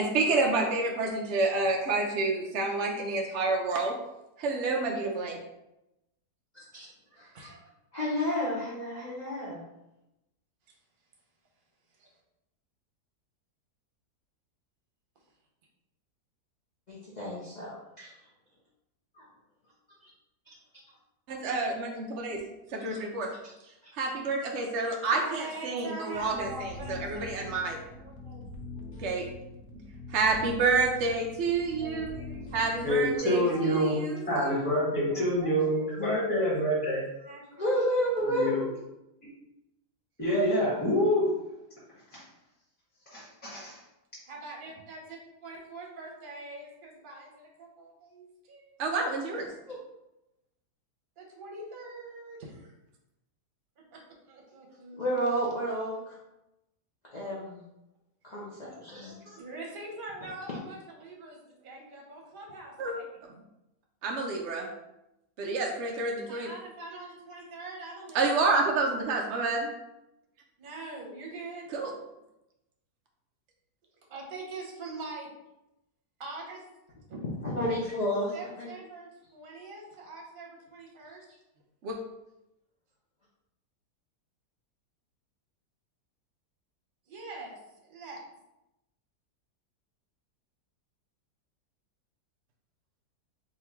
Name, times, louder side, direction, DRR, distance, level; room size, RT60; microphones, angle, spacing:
voice 1, 0.0-4.0 4.4-5.4 21.3-22.4 22.7-23.3 23.9-27.8 29.0-29.2 30.1-32.1 32.5-34.2 48.8-49.5 62.8-62.9 64.0-64.7 65.4-66.5 68.1-69.7 71.7-71.9 81.8-82.0, right 3 dB, 65° right, 0 dB, 0.7 m, -28 dB
voice 2, 6.5-6.9 7.2-7.6 7.9-9.6 16.9-18.1 19.1-19.2 20.0-20.1 22.9-23.0 37.2-37.3 37.6-38.6 49.7-49.8 55.0-56.2 57.1-57.6 58.2-59.4 77.4-78.7, equal, 40° left, -6 dB, 0.6 m, -31 dB
voice 3, 7.1-7.6 12.0-12.1 25.1-28.4 28.9-29.2 31.8-32.8 33.3-34.7 35.1-36.5 36.8-36.9 37.3-37.7 44.2-48.8 51.2-52.7 53.9-54.0 54.3-55.1 59.4-61.4 61.6-63.0 66.3-68.4 70.6-71.7 74.1-75.3 76.2-76.6 77.1-77.2 77.5-77.8 78.3-81.3 87.1-88.2, right 2 dB, 40° right, -1 dB, 1.0 m, -44 dB
sound 1, 26.1-33.2, left 3 dB, 70° left, 1.2 m, -43 dB
voice 4, 32.8-34.0 34.3-37.0 38.3-38.7 40.2-41.4 42.1-42.2 43.1-43.8, equal, 5° left, -9 dB, 1.2 m, -27 dB
3.7 x 2.7 x 4.4 m, 0.91 s
omnidirectional pair, 1.7 m